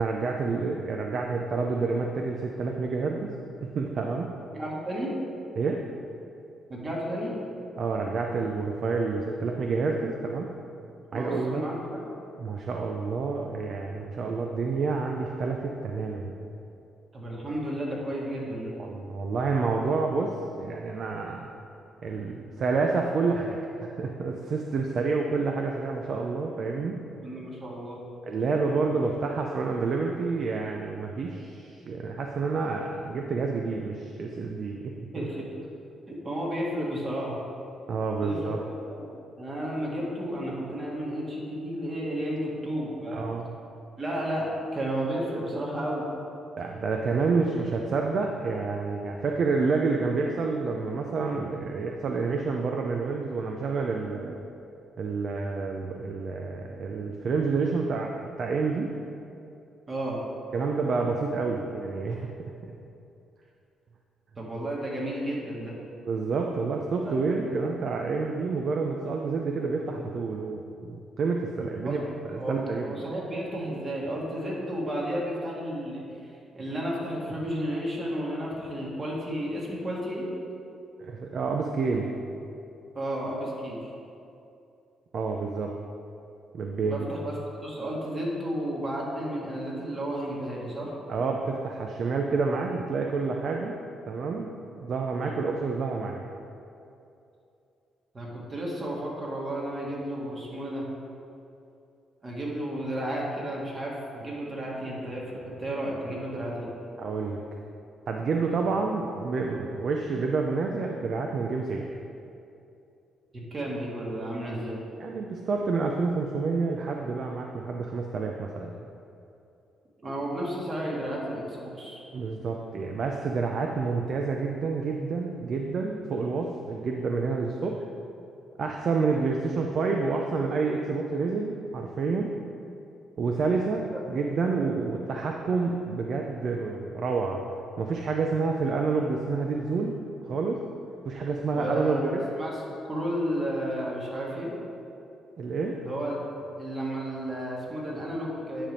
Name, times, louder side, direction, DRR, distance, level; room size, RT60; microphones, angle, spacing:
voice 1, 0.0-3.3 3.6-4.3 5.6-5.8 7.8-10.5 11.1-11.7 12.4-16.3 18.8-21.5 22.0-27.0 28.3-34.9 37.9-38.6 43.1-43.5 46.6-54.4 55.0-58.9 60.5-62.3 62.6-62.7 66.0-73.1 81.0-82.1 85.1-85.7 86.5-87.1 91.1-93.8 94.1-94.5 94.8-96.2 107.0-107.4 108.1-111.9 115.0-118.7 122.1-127.8 128.6-132.3 133.2-137.4 137.8-140.0 140.3-140.6 141.0-142.2 145.4-145.8, right 4 dB, 55° right, 2 dB, 0.5 m, -28 dB
voice 2, 4.5-5.1 6.7-7.4 11.1-12.1 17.1-18.7 27.2-28.0 35.1-35.5 36.1-37.4 38.2-43.3 44.0-46.1 59.9-60.2 64.4-65.7 67.0-67.2 71.8-72.0 72.4-72.5 72.8-76.0 76.5-80.3 82.9-83.9 86.8-90.9 95.2-95.4 98.1-100.9 102.2-106.7 113.3-114.8 120.0-122.0 141.5-142.5 142.8-144.5 145.8-146.2 146.6-148.7, right 1 dB, 30° right, -4 dB, 1.9 m, -32 dB
10.0 x 3.5 x 5.3 m, 2.6 s
cardioid pair, 90°, 0 cm